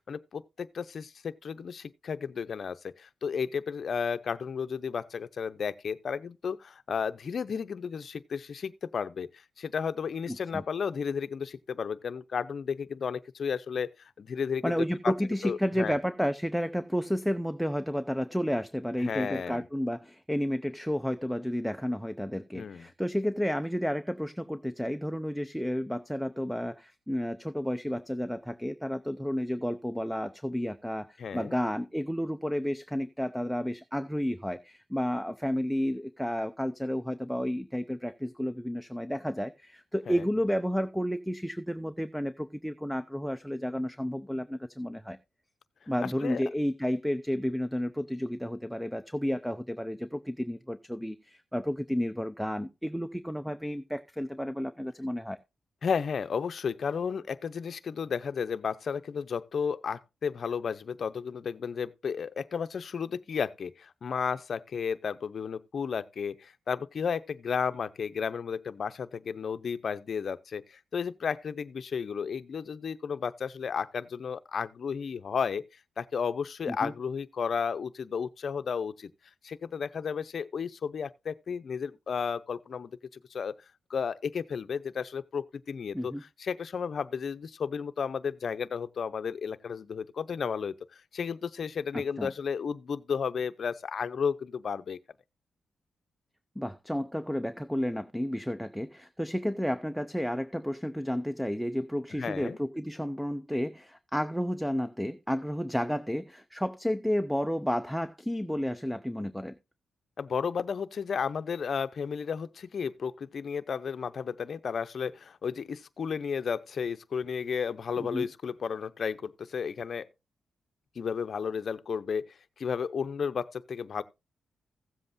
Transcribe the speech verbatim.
মানে প্রত্যেকটা সিস সেক্টরে কিন্তু শিক্ষা কিন্তু এখানে আছে। তো এই টাইপের আ কার্টুনগুলো যদি বাচ্চা-কাচ্চারা দেখে, তারা কিন্তু আ ধীরে, ধীরে কিন্তু কিছু শিখতে শি শিখতে পারবে। সেটা হয়তোবা ইনস্ট্যান্ট আচ্ছা। না পারলেও ধীরে, ধীরে কিন্তু শিখতে পারবে। কারণ কার্টুন দেখে কিন্তু অনেক কিছুই আসলে ধীরে, ধীরে মানে কিন্তু ওই যে একটা বাচ্চা প্রকৃতি কিন্তু শিক্ষার যে হ্যাঁ, ব্যাপারটা, সেটার একটা প্রসেস এর মধ্যে হয়তোবা তারা চলে আসতে পারে। এই টাইপের হ্যাঁ, কার্টুন বা অ্যানিমেটেড শো হয়তোবা যদি দেখানো হয় তাদেরকে। হুম, তো সেক্ষেত্রে আমি যদি আরেকটা প্রশ্ন করতে চাই, ধরুন ওই যে সে বাচ্চারা তো বা আ ছোট বয়সী বাচ্চা যারা থাকে, তারা তো ধরুন এই যে গল্প বলা, ছবি আঁকা বা হ্যাঁ, গান এগুলোর উপরে বেশ খানিকটা তারা বেশ আগ্রহী হয়। বা ফ্যামিলির কা কালচারেও হয়তোবা ওই টাইপের প্র্যাকটিস গুলো বিভিন্ন সময় দেখা যায়। তো হ্যাঁ। এগুলো ব্যবহার করলে কি শিশুদের মধ্যে মানে প্রকৃতির কোনো আগ্রহ আসলে জাগানো সম্ভব বলে আপনার কাছে মনে হয়? বা আসলে ধরুন যে এই টাইপের যে বিভিন্ন ধরনের প্রতিযোগিতা হতে পারে বা ছবি আঁকা হতে পারে যে প্রকৃতি নির্ভর ছবি বা প্রকৃতি নির্ভর গান, এগুলো কি কোনোভাবে ইমপ্যাক্ট ফেলতে পারে বলে আপনার কাছে মনে হয়? হ্যাঁ, হ্যাঁ, অবশ্যই। কারণ একটা জিনিস কিন্তু দেখা যায় যে বাচ্চারা কিন্তু যত আঁকতে ভালোবাসবে তত কিন্তু দেখবেন যে পে একটা বাচ্চা শুরুতে কি আঁকে? মাছ আঁকে, তারপর বিভিন্ন ফুল আঁকে। তারপর কি হয়? একটা গ্রাম আঁকে। গ্রামের মধ্যে একটা বাসা থেকে নদী পাশ দিয়ে যাচ্ছে। তো এই যে প্রাকৃতিক বিষয়গুলো, এগুলো যদি কোনো বাচ্চা আসলে আঁকার জন্য আগ্রহী হয়, তাকে অবশ্যই হু, হু। আগ্রহী করা উচিত বা উৎসাহ দেওয়া উচিত। সেক্ষেত্রে দেখা যাবে সে ওই ছবি আঁকতে, আঁকতেই নিজের আ কল্পনার মধ্যে কিছু, কিছু আ কা এঁকে ফেলবে যেটা আসলে প্রকৃতি নিয়ে। হু, তো হু। সে একটা সময় ভাববে যে যদি ছবির মতো আমাদের জায়গাটা হতো, আমাদের এলাকাটা যদি হইতো কতই না ভালো হইতো। সে কিন্তু সে সেটা নিয়ে কিন্তু আচ্ছা। আসলে উদ্বুদ্ধ হবে প্লাস আগ্রহ কিন্তু বাড়বে এখানে। বাহ! চমৎকার করে ব্যাখ্যা করলেন আপনি বিষয়টাকে। তো সেক্ষেত্রে আপনার কাছে আরেকটা প্রশ্ন একটু জানতে চাই যে, এই যে প্র শিশুদের হ্যাঁ, প্রকৃতি সম্বন্ধে আগ্রহ জানাতে আগ্রহ জাগাতে সবচাইতে বড় বাধা কি বলে আসলে আপনি মনে করেন? আ বড় বাধা হচ্ছে যে আমাদের আ ফ্যামিলিরা হচ্ছে কি প্রকৃতি নিয়ে তাদের মাথা ব্যাথা নেই। তারা আসলে ওই যে স্কুলে নিয়ে যাচ্ছে, স্কুলে নিয়ে গিয়ে ভালো, হু, ভালো হু। স্কুলে পড়ানোর ট্রাই করতেছে। এখানে কিভাবে ভালো রেজাল্ট করবে, কিভাবে অন্যের বাচ্চার থেকে ভা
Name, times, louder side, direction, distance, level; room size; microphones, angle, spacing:
voice 1, 0.0-9.3 9.6-14.8 15.0-15.1 15.4-16.0 19.0-19.7 22.5-22.9 31.2-31.5 40.1-40.2 46.0-46.4 55.8-75.6 76.0-79.1 79.4-83.5 83.9-86.1 86.4-90.7 91.1-95.0 102.2-102.6 110.2-120.1 121.0-124.0, left 6 dB, 55° left, 0.6 m, -33 dB
voice 2, 10.3-10.6 14.6-45.2 45.9-55.4 76.7-76.9 85.9-86.2 91.9-92.3 96.6-109.6 118.0-118.3, equal, ahead, 0.5 m, -31 dB
15.5 x 7.7 x 2.6 m
cardioid pair, 95°, 0 cm